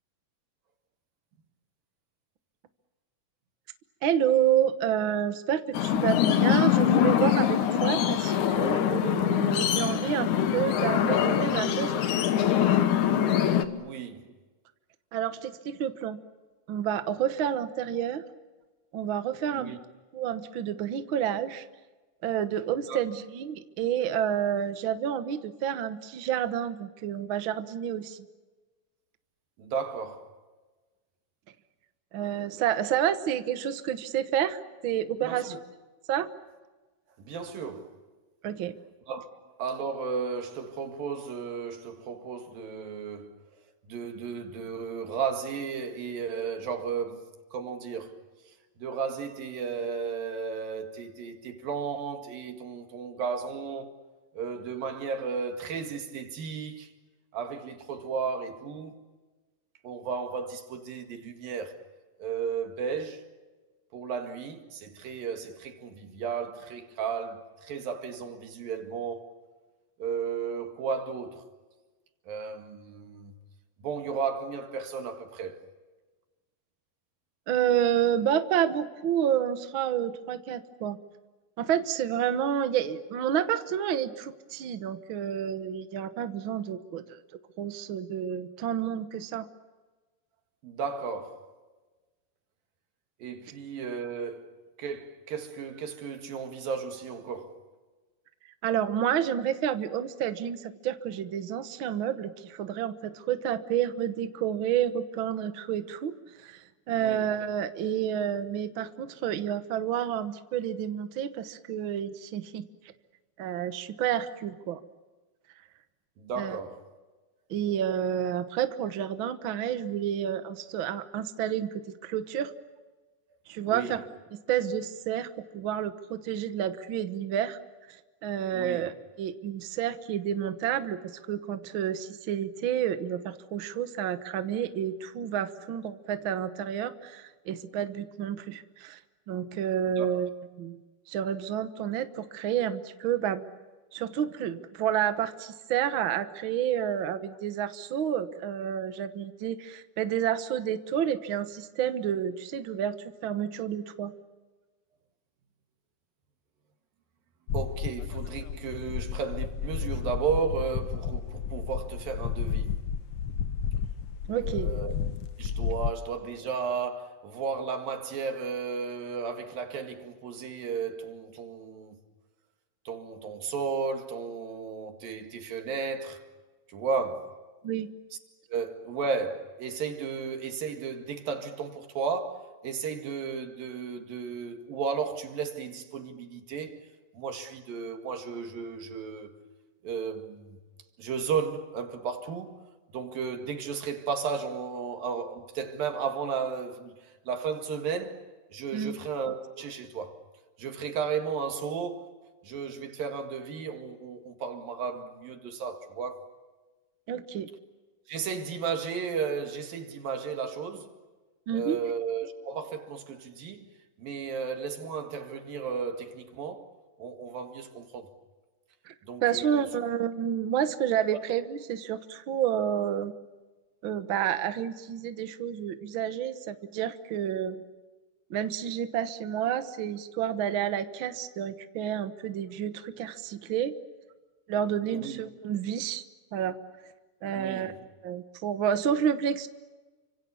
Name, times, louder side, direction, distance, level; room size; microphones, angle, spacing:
voice 1, 4.0-12.1 15.1-16.2 16.7-18.2 18.9-19.7 20.1-21.7 22.2-28.3 32.1-35.5 36.1-36.3 38.4-38.7 77.5-81.0 81.6-87.2 87.6-89.5 98.6-106.1 106.4-112.6 113.4-114.8 116.4-116.6 117.5-121.7 122.0-122.5 123.5-124.0 124.5-127.6 128.2-128.9 129.2-139.0 139.3-140.8 141.1-143.4 143.9-154.1 164.3-164.7 177.6-177.9 198.7-198.9 207.1-207.5 211.5-211.8 218.9-219.0 219.2-223.1 223.8-227.6 228.3-233.8 234.5-236.0 236.3-236.6 237.2-237.7 238.0-239.5, right 9 dB, 65° right, 1.2 m, -29 dB
sound 1, 5.7-13.6, left 10 dB, 65° left, 2.6 m, -24 dB
voice 2, 13.8-14.3 19.5-19.8 22.9-23.0 29.6-30.3 35.2-35.6 37.2-38.0 39.1-39.3 39.6-43.5 43.9-48.2 48.8-53.9 54.3-56.9 57.3-59.0 59.8-61.8 62.2-63.2 63.9-69.3 70.0-71.4 72.3-73.4 73.8-75.6 90.6-91.5 93.2-97.6 107.0-107.3 116.2-116.9 123.7-124.0 128.5-128.9 140.0-140.2 157.5-162.8 164.4-164.9 165.4-172.0 172.9-176.2 176.7-177.4 178.5-186.8 187.1-189.4 189.8-190.6 191.0-192.6 192.9-198.2 198.5-200.2 200.6-202.1 202.4-206.3 208.1-210.9 211.5-213.7 214.0-216.7 217.0-218.1 219.0-219.7 234.9-235.2 237.3-237.8, right 6 dB, 85° right, 3.8 m, -34 dB
sound 2, 157.5-165.9, left 7 dB, 85° left, 1.2 m, -32 dB
30.0 x 25.5 x 7.1 m
omnidirectional pair, 3.9 m